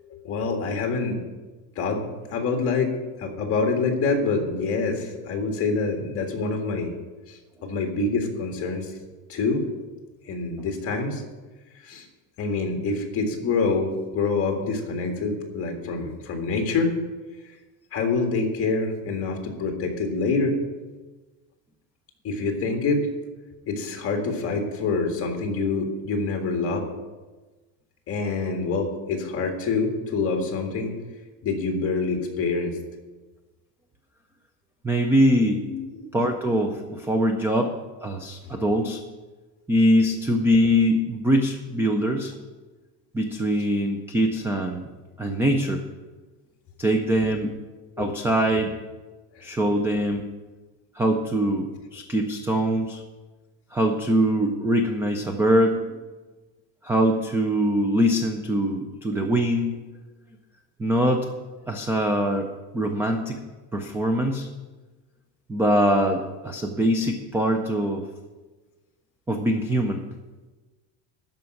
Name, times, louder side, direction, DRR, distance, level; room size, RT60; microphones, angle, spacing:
voice 1, 0.1-1.2 1.8-2.9 3.2-6.9 7.3-8.9 9.3-9.6 10.2-11.2 11.8-12.1 12.4-16.9 17.9-20.6 22.2-23.1 23.7-26.9 28.1-30.9 31.4-32.8 35.7-36.1 48.0-48.1 49.3-49.4, left 4 dB, 35° left, 3 dB, 1.9 m, -26 dB
voice 2, 34.8-35.6 36.1-39.0 39.7-42.3 43.1-44.9 45.2-45.8 46.8-47.6 48.0-48.7 49.4-50.2 50.9-53.0 53.7-56.0 56.8-59.8 60.8-61.3 61.7-62.5 62.7-63.4 63.7-64.5 65.5-68.1 69.3-70.0, equal, 5° right, 4 dB, 0.3 m, -23 dB
12.5 x 5.3 x 7.7 m, 1.2 s
cardioid pair, 175°, 38 cm